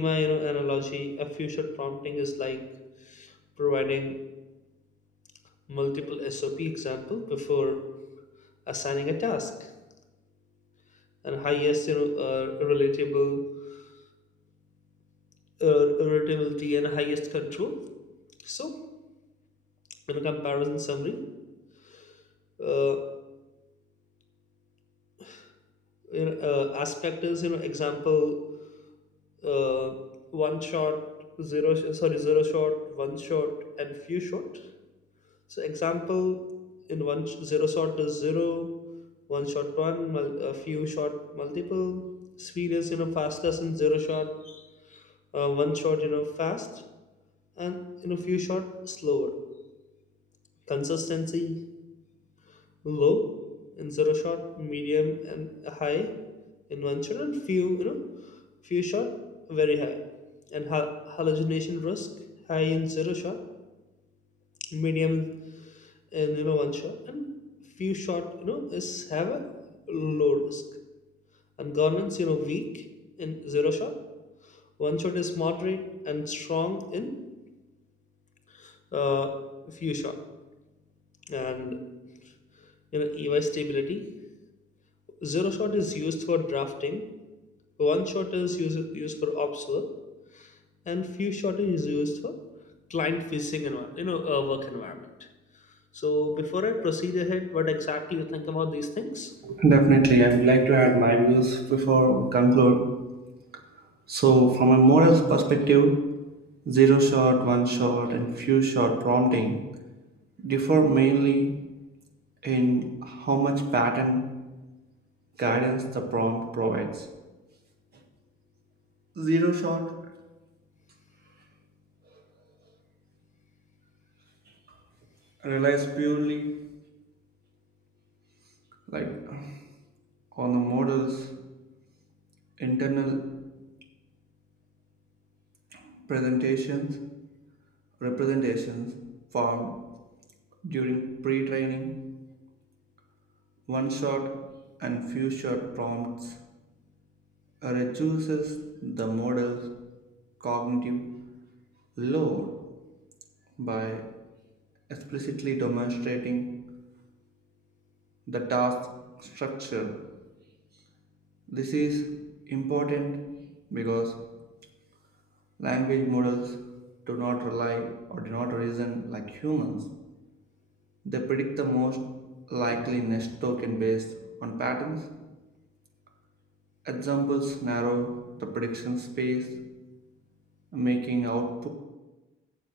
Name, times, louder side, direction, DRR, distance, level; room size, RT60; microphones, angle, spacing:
voice 1, 0.0-2.6 3.0-4.1 5.7-7.8 8.7-9.7 11.2-13.8 15.6-17.8 18.4-18.7 20.1-21.2 21.8-22.1 22.6-23.0 25.2-25.5 26.1-28.4 29.4-30.0 30.3-31.0 31.4-33.5 33.8-34.6 35.5-36.4 36.9-38.7 39.3-42.1 42.4-44.6 44.9-45.0 45.3-46.8 47.6-47.8 48.0-49.3 50.7-51.5 52.8-53.2 53.8-56.1 56.7-58.0 58.6-59.1 59.5-60.0 60.5-62.1 62.5-63.4 64.7-65.3 65.6-67.3 67.8-69.4 69.9-70.6 71.6-72.8 73.2-73.9 74.4-74.5 74.8-77.1 78.5-79.4 79.6-80.2 81.3-81.8 82.9-84.0 85.2-87.0 87.8-89.8 90.3-90.5 90.9-92.3 92.9-95.3 95.9-99.3, left 4 dB, 40° left, 7 dB, 1.2 m, -28 dB
voice 2, 99.4-102.8 104.1-106.0 106.7-109.6 110.4-111.5 112.4-114.2 115.4-117.1 119.2-119.9 125.4-126.5 128.9-129.6 130.4-131.3 132.6-133.2 135.7-136.9 138.0-138.9 139.3-139.7 140.6-141.9 143.7-144.3 144.8-146.3 147.6-148.5 148.8-149.7 150.4-151.1 152.0-152.5 153.6-154.0 154.9-156.4 158.3-158.8 159.2-159.9 161.5-162.0 162.5-163.2 163.7-164.2 165.6-166.6 167.1-169.8 171.1-172.0 172.5-174.0 174.4-175.0 176.9-178.1 178.4-179.5 180.7-181.7, right 3 dB, 50° right, 4 dB, 1.6 m, -25 dB
7.5 x 7.5 x 7.7 m, 1.1 s
cardioid pair, 90°, 20 cm